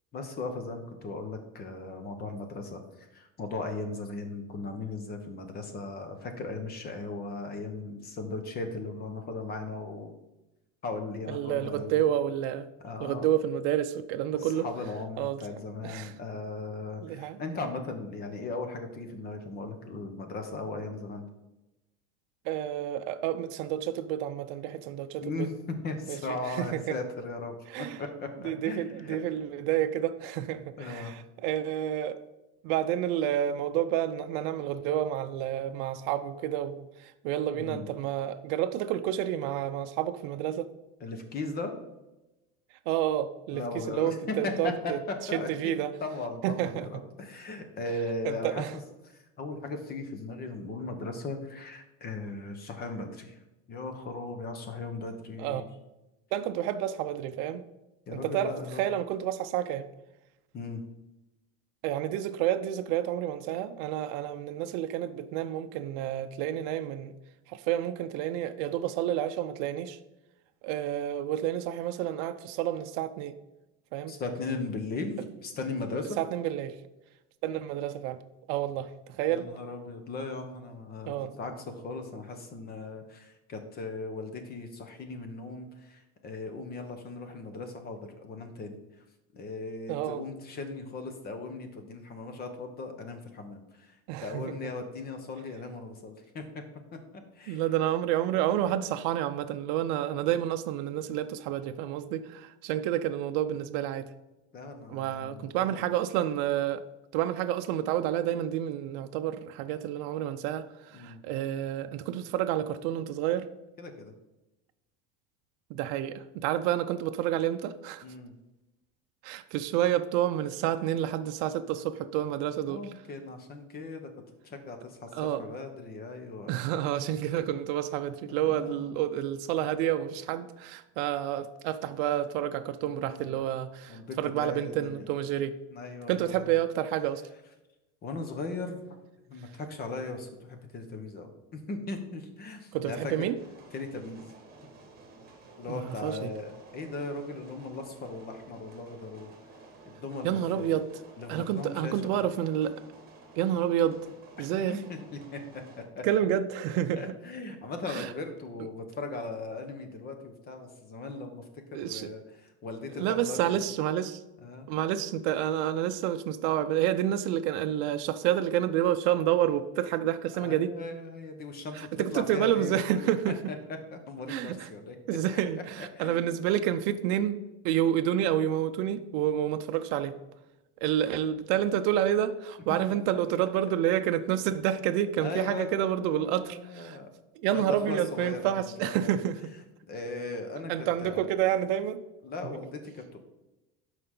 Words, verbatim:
بس بقى فزي ما كنت بقول لك، آه، موضوع المدرسة، موضوع أيام زمان كنا عاملين إزاي في المدرسة. فاكر أيام الشقاوة، أيام السندوتشات اللي كنا بناخدها معانا وحوالينا ال- كنا الغداوة ال- وال- الغداوة في آه المدارس والكلام ده كله. أصحاب العمر اه بتاعت بصراحة. زمان. آه دي حاجة. أنت عامة يعني إيه أول حاجة بتيجي في دماغك لما أقول لك المدرسة أو أيام زمان؟ آه آه، آه، سندوتشات البيض عامة، ريحة سندوتشات البيض. ماشي. يا ساتر يا رب. دي دي في دي في البداية كده. آه. آه بعدين الموضوع بقى إن احنا نعمل غداوة مع ال- مع أصحابي وكده و... ويلا بينا. أنت مم. ما جربت تاكل كشري مع مع أصحابك في المدرسة؟ اللي في الكيس ده؟ اه اه، اللي لا في كيس اللي هو بت- بتقعد ما تشد فيه اكيد ده. طبعا طبعا جربت. آه انت. انا حاسس اول حاجه بتيجي في دماغي لما بقول مدرسه، آه الصحيان بدري. يا خرابي على الصحيان بدري. اه، انا كنت بحب اصحى بدري، فاهم؟ يا انت راجل تعرف لا اللي تتخيل انا هو. كنت بصحى الساعه كام؟ مم. يعني دي ذكريات، دي ذكريات عمري ما انساها. انا انا من الناس اللي كانت بتنام، ممكن آه، تلاقيني نايم من، حرفيا ممكن تلاقيني يا دوب اصلي العشاء وما تلاقينيش. أه وتلاقيني صاحي مثلا قاعد في الصاله من الساعه اتنين، فاهم؟ الساعه اتنين بالليل مستني الساعه المدرسه؟ اتنين بالليل استنى المدرسه فعلا. اه والله يا تخيل. نهار ابيض، لا يا عم انا اه. كنت عكسك خالص. انا حاسس ان كانت والدتي تصحيني من النوم، آه، قوم يلا عشان نروح المدرسه، حاضر وانام تاني. إيه، اه. تقوم تشيلني خالص، تقومني توديني الحمام عشان اتوضى، انام في الحمام. تقومني اوديني اصلي، انام وانا بصلي. لا ده انا عمري عمري عمري ما حد صحاني عامه، اللي هو انا انا دايما اصلا من الناس اللي هي بتصحى بدري، فاهم قصدي؟ عشان كده كان الموضوع بالنسبه لي عادي. لا ما انا كنت بعمل حاجة أصلا، آه، كنت بعمل حاجة أصلا متعود عليها دايما، دي من يعتبر حاجات اللي أنا عمري ما أنساها. مم. آه، أنت كنت بتتفرج على كرتون وأنت صغير؟ كده كده. ده حقيقة. أنت عارف بقى أنا كنت بتفرج عليه إمتى؟ مم. في الشوية بتوع من الساعة اتنين لحد الساعة ستة الصبح بتوع المدرسة دول. ممكن عشان كده كنت بتشجع تصحى الصبح اه. بدري، ايوه ايوه. عشان كده كنت بصحى بدري، اللي هو اه ال- الصالة هادية ومفيش حد. فأفتح بقى أتفرج على كرتون براحتي، اللي هو والبيت أتفرج بقى على بيتهيأ بنتين الدنيا. وتوم جيري. ايوه كنت بتحب إيه بالظبط. أكتر حاجة أصلا؟ وانا صغير، ما تضحكش عليا بس كنت بحب تيلي تابيز قوي. كنت يعني بتحب فاكر مين؟ تيلي تابيز اللي هو بتاع، معرفهاش دي. ايه ده يا راجل، اللي هم الاصفر والاحمر والاخضر والدمى يا نهار اللي ابيض. اللي انا كنت مركبهم انا كنت شاشه. بعرف من ال... يا نهار ابيض. ازاي يا اخي؟ اتكلم جد. عامة أنا كبرت وبتفرج على أنمي دلوقتي وبتاع، بس زمان لما أفتكر ش... آه، والدتي لا بس تحضرني. معلش معلش آه. معلش، انت انا انا لسه مش مستوعب، هي دي الناس اللي كان الشخصيات اللي كانت بيبقى وشها مدور وبتضحك ضحكه سمجه دي؟ أيوه أيوه هي دي، والشمس انت كنت بتطلع فيها بتقبلهم ازاي؟ إيه. مريض نفسي ولا إيه؟ ازاي؟ انا بالنسبه لي كان في اتنين يوقدوني او يموتوني و- وما اتفرجش عليهم. ال- البتاع اللي انت بتقول عليه ده. وعارف انت القطارات برضو اللي هي كانت نفس الضحكه دي، كان في حاجه كده أيوه برضو بالقطر. أيوه. يا عند نهار أخويا ابيض ما الصغير ينفعش. عملت كده. آه، أنا انت كنت عندكم كده يعني دايما؟ لا والدتي كانت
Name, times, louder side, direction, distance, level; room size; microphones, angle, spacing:
voice 1, 0.1-10.1 10.8-11.9 12.8-13.3 14.3-21.3 25.2-29.2 30.8-31.1 37.5-37.9 41.0-41.7 43.5-45.7 46.0-53.4 53.7-55.7 58.1-58.8 60.5-60.8 74.1-76.2 79.3-88.7 89.3-96.6 96.9-97.6 104.5-105.9 110.9-111.2 113.8-114.1 118.0-118.3 122.6-124.1 124.4-126.5 128.3-129.0 132.8-133.4 133.9-135.1 135.7-136.5 138.0-138.9 139.3-143.1 143.7-144.3 145.6-149.3 149.8-150.7 151.2-152.2 154.4-155.6 155.9-156.0 157.0-163.6 164.4-164.7 170.3-173.6 173.9-175.0 175.3-175.4 175.8-176.3 182.7-183.0 185.2-187.1 187.5-189.3 189.9-190.7 191.0-191.3 192.2-193.2, left 3 dB, 30° left, 1.2 m, -38 dB
voice 2, 11.3-12.7 13.0-14.6 15.2-15.4 15.8-16.1 17.0-17.4 22.5-25.5 26.1-26.9 27.7-28.0 28.4-32.2 32.6-40.7 42.9-45.0 45.3-45.9 46.4-46.9 48.2-48.7 55.4-55.6 56.3-57.6 58.1-58.5 58.8-59.9 61.8-67.1 67.5-70.0 70.6-73.4 73.9-74.1 76.2-76.8 77.4-78.2 78.5-79.5 81.1-81.3 89.9-90.2 94.1-94.6 97.5-104.1 104.9-106.8 107.1-113.5 115.7-118.0 119.2-122.8 125.1-125.4 126.5-135.6 136.1-137.2 142.7-143.4 145.7-146.3 150.2-150.9 151.3-152.8 153.4-154.0 154.4-154.8 156.0-157.0 157.9-158.1 161.7-162.1 163.0-164.2 164.7-170.7 171.7-173.5 174.3-174.7 175.1-180.2 180.8-187.0 187.4-189.4 190.7-192.0, right 11 dB, 60° right, 0.6 m, -29 dB
sound 1, 143.3-155.9, right 3 dB, 30° right, 1.8 m, -53 dB
12.5 x 4.9 x 3.8 m
cardioid pair, 150°, 32 cm